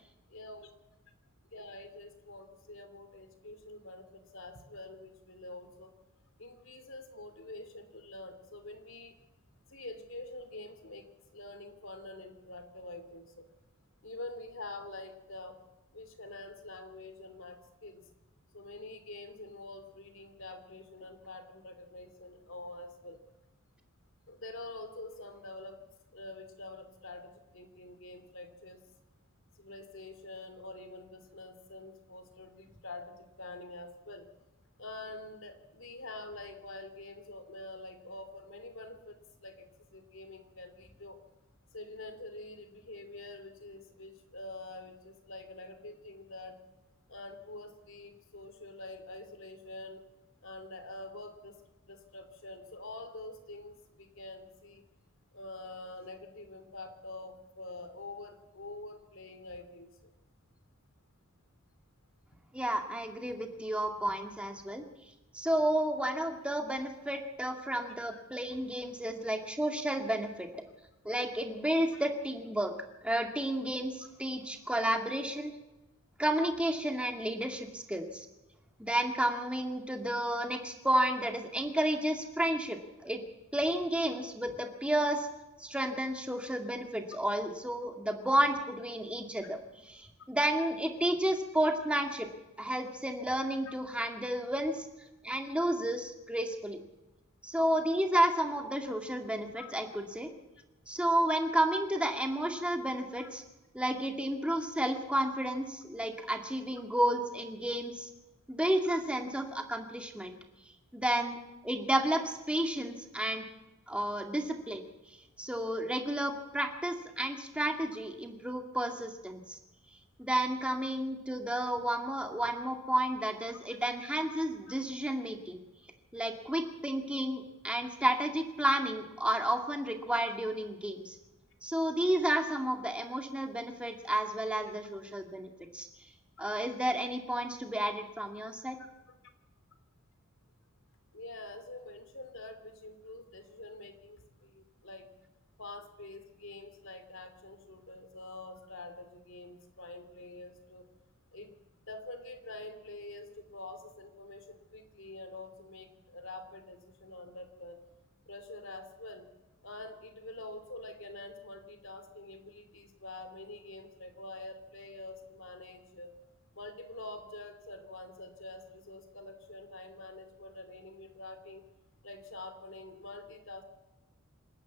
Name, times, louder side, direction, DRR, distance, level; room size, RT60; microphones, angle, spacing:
voice 1, 0.3-0.7 1.5-5.9 6.4-9.1 9.7-13.4 14.0-15.6 15.9-18.0 18.5-23.2 24.3-25.8 26.1-28.8 29.6-34.2 34.8-39.1 39.4-39.7 39.9-41.2 41.7-46.6 47.1-50.0 50.4-51.6 51.8-54.8 55.3-60.1 68.0-68.2 90.4-90.5 93.6-93.7 99.6-99.8 103.1-103.3 108.9-109.0 138.8-138.9 141.1-145.1 145.6-150.8 151.3-151.5 151.9-157.8 158.3-159.3 159.6-166.1 166.5-171.6 172.0-173.6, left 2 dB, 60° left, 8 dB, 2.8 m, -46 dB
voice 2, 62.5-64.8 65.3-70.6 71.0-72.7 73.0-75.5 76.2-78.3 78.8-82.8 83.0-83.2 83.5-85.3 85.6-89.6 89.9-92.3 92.6-94.9 95.2-96.8 97.4-100.3 100.9-103.4 103.7-108.1 108.5-110.3 110.9-111.4 111.6-113.4 113.9-119.6 120.2-125.6 126.1-131.2 131.6-135.9 136.4-138.8, right 1 dB, 5° right, 4 dB, 2.2 m, -31 dB
27.0 x 11.5 x 8.5 m, 1.0 s
head